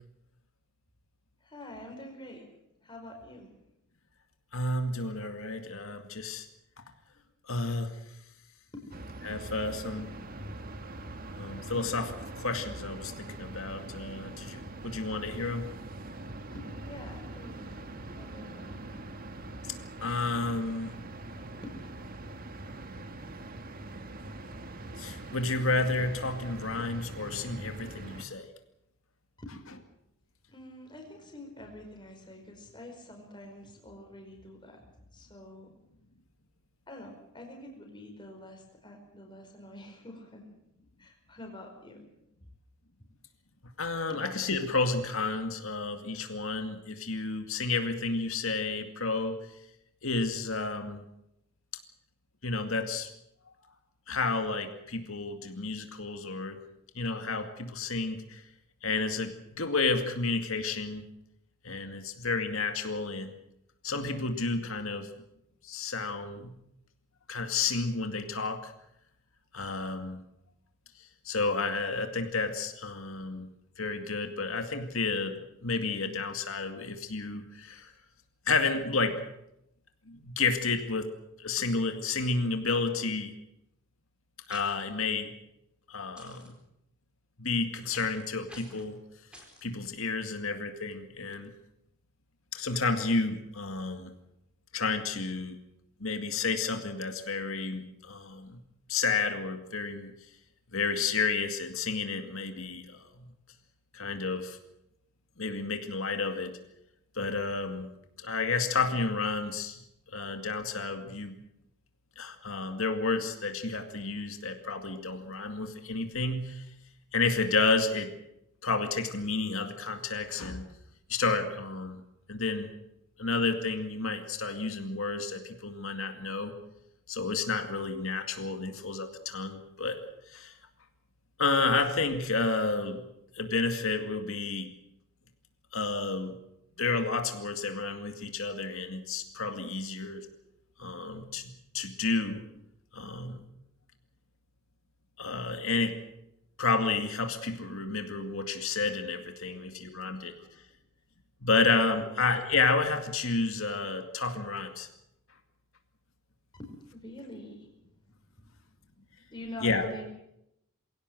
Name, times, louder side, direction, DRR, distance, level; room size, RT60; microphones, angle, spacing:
voice 1, 1.4-2.5 2.8-3.5 8.7-8.8 16.5-17.8 18.1-18.9 21.6-21.8 29.4-29.6 30.5-34.8 35.1-35.7 36.9-40.6 41.0-42.0 44.1-44.2 149.4-150.5 151.9-152.0 156.5-157.7 158.4-158.6 159.3-160.2, left 1 dB, 20° left, 2 dB, 4.9 m, -46 dB
voice 2, 4.5-6.5 7.5-7.9 9.2-10.1 11.4-15.7 19.7-21.0 25.0-28.5 43.8-49.4 50.0-51.0 52.4-53.1 54.1-56.6 56.9-58.4 58.8-61.1 61.6-63.3 63.8-65.1 65.6-66.6 67.3-68.7 69.5-70.2 71.2-73.5 73.8-77.9 78.5-79.2 80.1-81.1 81.4-83.3 84.5-85.3 85.9-86.5 87.4-89.0 89.6-91.5 92.5-94.1 94.7-95.6 96.0-98.6 98.9-100.1 100.7-103.3 103.9-104.6 105.4-106.6 107.2-107.9 108.2-109.8 110.1-111.4 112.2-116.6 117.1-118.1 118.6-120.7 121.1-122.0 122.3-122.7 123.2-126.5 127.1-130.5 131.4-133.0 133.3-134.7 135.7-136.4 136.8-140.3 140.8-142.4 142.9-143.4 145.2-146.0 146.6-150.3 151.4-154.9 159.6-159.9, left 3 dB, 70° left, 6 dB, 2.2 m, -31 dB
sound 1, 8.9-28.2, right 2 dB, 40° right, 1.7 m, -43 dB
sound 2, 84.5-84.8 86.2-86.5 87.9-88.2 88.5-88.9 89.3-89.6, equal, 5° right, 4.3 m, -50 dB
22.5 x 17.0 x 8.0 m, 0.81 s
head